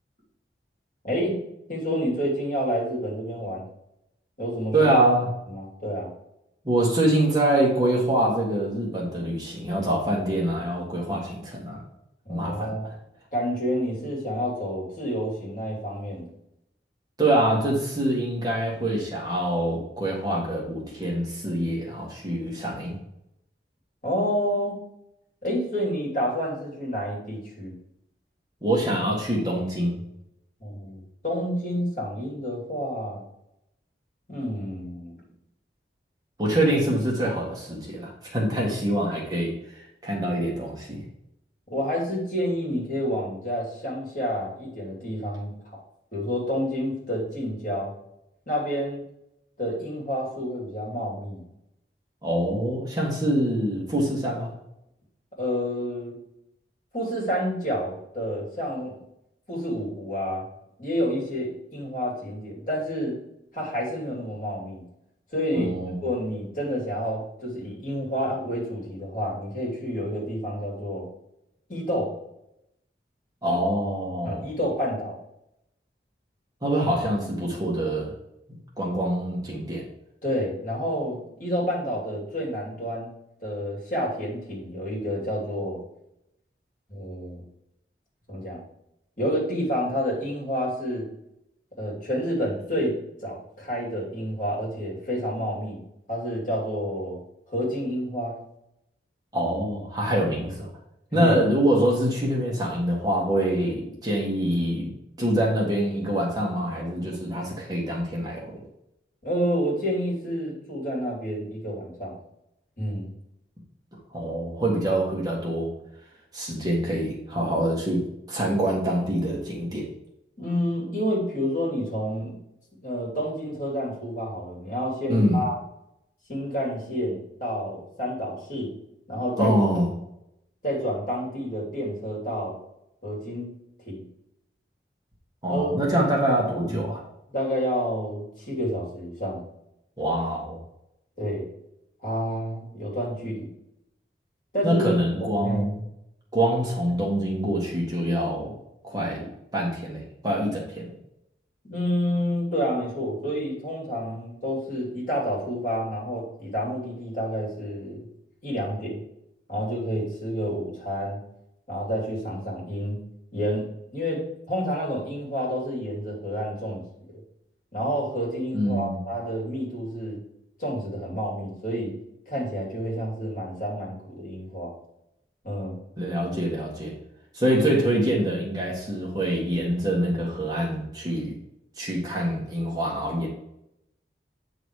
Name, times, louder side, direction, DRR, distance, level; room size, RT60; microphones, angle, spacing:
voice 1, 1.0-1.4 1.7-3.6 4.4-4.9 5.5-6.1 12.2-12.8 13.3-16.3 24.0-24.8 25.4-27.7 30.6-33.2 34.3-35.1 41.7-45.5 46.1-47.9 48.5-49.0 49.6-51.4 55.4-56.1 56.9-59.0 59.5-60.5 60.8-63.2 63.5-64.8 65.3-65.7 66.0-71.1 71.7-72.1 74.2-75.2 80.2-83.1 83.4-85.8 86.9-87.4 88.3-88.6 89.2-91.1 91.8-95.8 96.1-97.2 97.5-98.4 101.1-101.4 109.2-112.2 112.8-113.1 120.4-122.4 122.8-125.6 126.3-128.7 129.1-129.5 130.6-132.6 133.0-133.5 133.9-134.1 135.5-135.7 136.6-136.9 137.3-139.4 141.2-141.5 142.0-143.5 144.5-144.9 145.2-145.7 151.6-158.1 158.4-159.0 159.5-161.2 161.7-163.0 163.3-166.8 167.7-170.2 170.6-172.0 172.3-174.7 175.4-175.8, equal, 45° left, -4 dB, 2.9 m, -29 dB
voice 2, 4.7-5.3 6.6-11.8 12.3-12.9 17.2-22.9 28.6-30.0 36.4-41.0 52.2-54.5 65.5-66.0 73.4-74.4 76.6-78.1 78.8-79.8 99.3-100.7 101.1-104.9 105.2-108.6 114.1-115.7 116.3-118.0 118.3-119.8 125.1-125.4 129.4-129.9 135.4-137.0 140.0-140.6 144.6-145.8 146.3-148.6 148.8-149.3 149.5-150.9 168.5-169.0 176.0-176.9 177.3-181.3 181.8-183.3, right 1 dB, 20° right, -4 dB, 1.7 m, -25 dB
8.9 x 4.1 x 4.8 m, 0.81 s
head